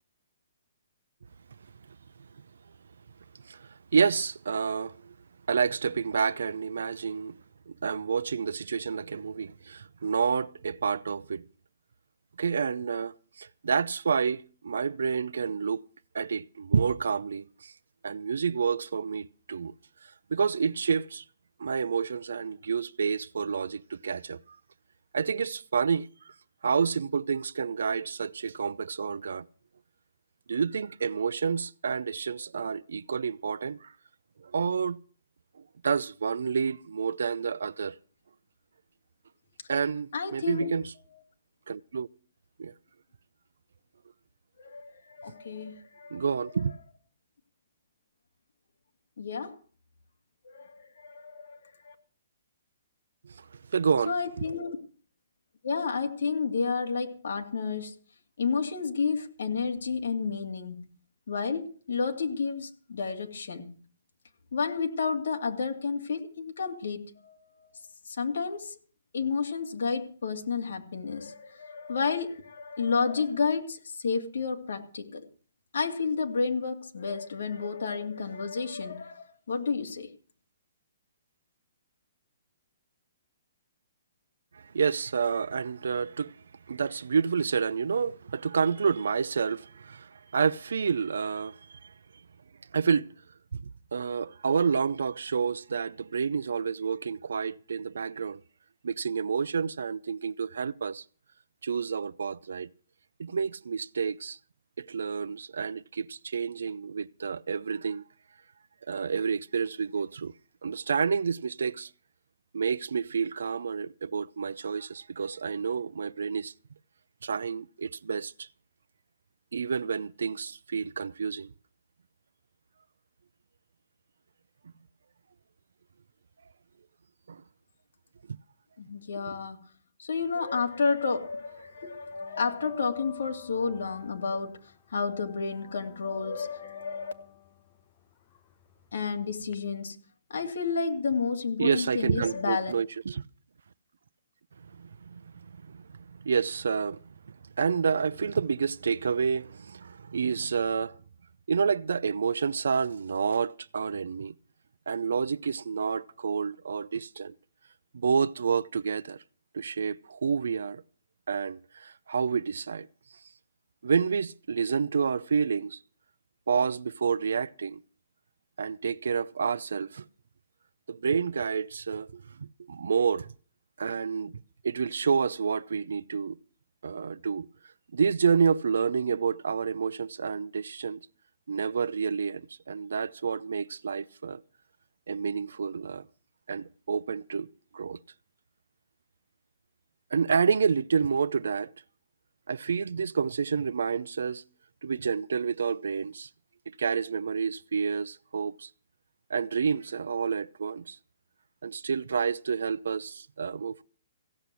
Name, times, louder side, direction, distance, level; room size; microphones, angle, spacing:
voice 1, 3.4-5.1 5.5-7.4 7.7-11.5 12.4-15.8 16.1-17.7 18.0-19.7 20.3-21.2 21.6-24.4 25.1-26.1 26.6-29.5 30.5-33.9 34.4-35.0 35.8-38.0 39.7-40.8 41.7-42.1 42.6-42.7 46.1-46.7 53.2-54.5 84.5-86.3 86.7-91.9 92.7-93.1 93.5-98.4 98.8-101.0 101.6-102.7 103.2-104.4 104.8-108.0 108.9-110.3 110.6-111.9 112.5-116.5 117.2-118.5 119.5-121.5 127.3-127.4 141.6-143.2 144.6-145.8 146.2-151.0 151.5-154.3 154.9-157.3 157.9-159.2 159.5-160.8 161.3-162.9 163.8-165.8 166.5-167.8 168.6-170.0 170.9-173.3 173.8-174.3 174.6-176.4 176.8-177.5 177.9-181.0 181.5-184.4 185.1-186.0 186.5-187.5 187.7-188.0 190.1-191.7 192.5-194.4 194.8-196.3 196.8-198.7 199.3-201.0 201.6-203.8, right 6 dB, 80° right, 0.6 m, -29 dB
voice 2, 40.1-40.7 44.6-46.3 49.2-49.6 50.4-51.9 54.1-54.8 55.6-58.0 58.4-60.9 61.3-63.8 64.5-68.8 69.1-75.3 75.7-80.1 128.8-129.6 130.0-134.6 134.9-137.1 138.9-140.0 140.3-142.7, left 5 dB, 70° left, 2.6 m, -31 dB
sound 1, 130.3-131.4 131.6-139.5, left 15 dB, 25° left, 0.9 m, -47 dB
16.0 x 7.8 x 8.3 m
hypercardioid pair, 175°, 0 cm